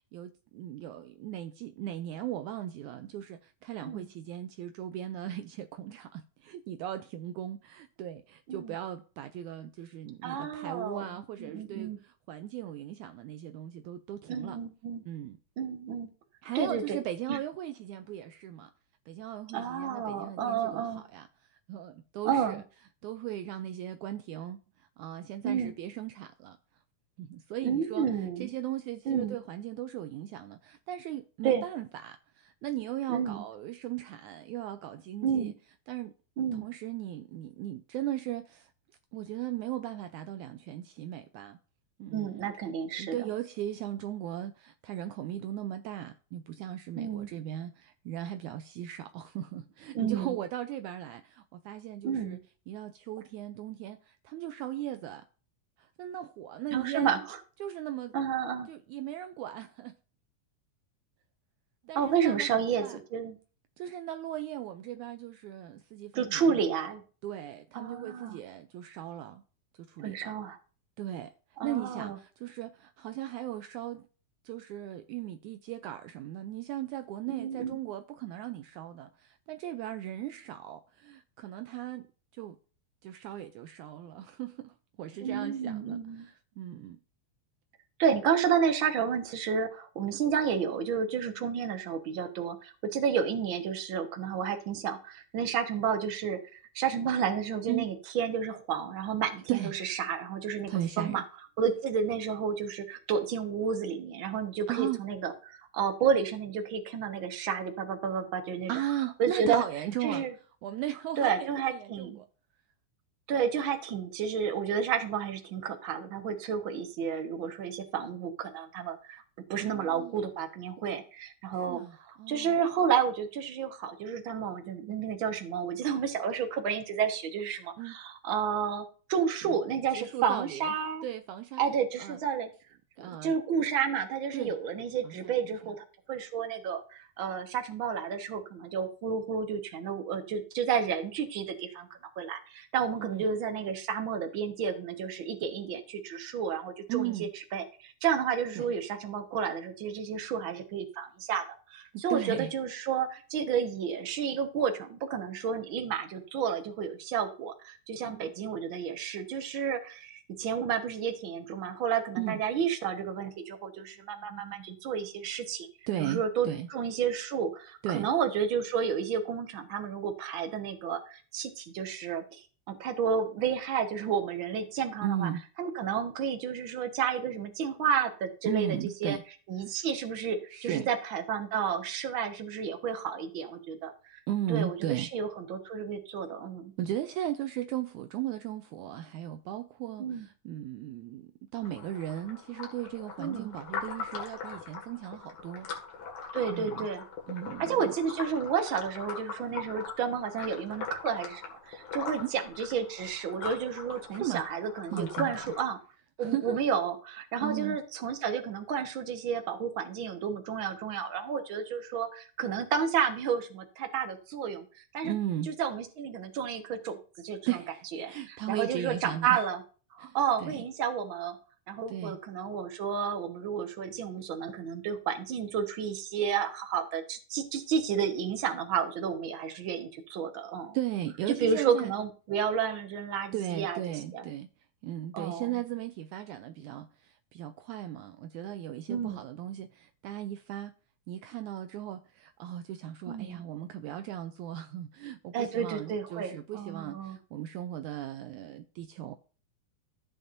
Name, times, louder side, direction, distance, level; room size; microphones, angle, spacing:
voice 1, 0.1-14.6 15.1-15.4 16.4-18.7 19.1-21.3 21.7-22.6 23.0-26.6 27.2-28.1 28.4-35.5 35.9-36.1 36.6-38.7 39.1-41.6 42.0-42.5 43.0-52.4 52.7-55.3 55.8-57.3 57.6-58.2 58.7-60.0 61.8-63.0 63.8-66.6 67.2-69.4 69.8-70.3 71.0-71.3 71.6-74.1 74.5-82.6 83.0-87.0 97.7-97.9 99.5-99.7 100.7-101.2 104.7-105.0 108.7-110.3 110.6-112.3 119.6-120.1 121.7-122.6 127.8-128.0 129.4-129.6 130.0-130.7 131.0-131.6 132.0-132.2 133.0-133.4 134.3-134.5 135.0-135.6 143.0-143.3 146.9-147.3 148.6-148.7 151.9-152.5 158.0-158.3 162.2-162.4 165.9-166.7 167.8-168.1 175.0-175.4 178.5-179.2 180.5-180.9 184.3-185.1 186.8-195.7 196.5-196.9 197.3-197.9 202.2-202.3 204.1-204.4 204.9-205.5 206.2-206.6 207.4-207.8 215.0-215.5 217.5-219.4 220.0-220.6 221.9-222.2 230.7-231.9 233.3-234.5 234.8-240.7 241.1-249.2, right 13 dB, 80° right, 1.9 m, -37 dB
voice 2, 10.2-11.1 11.4-12.0 14.3-15.0 15.6-16.1 16.5-17.0 17.3-17.4 19.5-21.0 22.2-22.6 25.4-25.7 27.6-28.5 29.0-29.4 31.4-31.6 33.1-33.4 35.2-35.5 36.4-36.6 42.1-43.3 47.0-47.3 49.9-50.3 52.0-52.4 56.7-57.4 58.1-58.7 61.9-63.4 66.1-67.0 67.7-68.4 70.0-70.6 71.6-72.2 77.3-77.8 85.2-86.3 88.0-100.7 101.0-101.2 101.6-108.7 109.2-109.6 110.0-110.3 111.2-112.2 113.3-119.2 119.5-121.8 122.1-131.1 131.6-132.5 133.2-135.8 136.1-141.9 142.2-151.4 151.7-165.7 166.0-175.3 175.6-179.2 179.5-184.2 184.5-186.7 190.0-190.3 193.2-193.5 196.3-197.0 197.6-205.8 206.2-214.7 214.9-215.1 215.5-217.5 218.0-219.6 219.9-221.3 221.7-230.8 231.3-233.8 234.1-234.2 235.1-235.5 238.9-239.2 243.1-243.4 245.3-247.2, right 7 dB, 50° right, 1.7 m, -31 dB
sound 1, 191.6-205.6, left 5 dB, 90° left, 3.6 m, -41 dB
13.5 x 8.7 x 2.6 m
omnidirectional pair, 3.6 m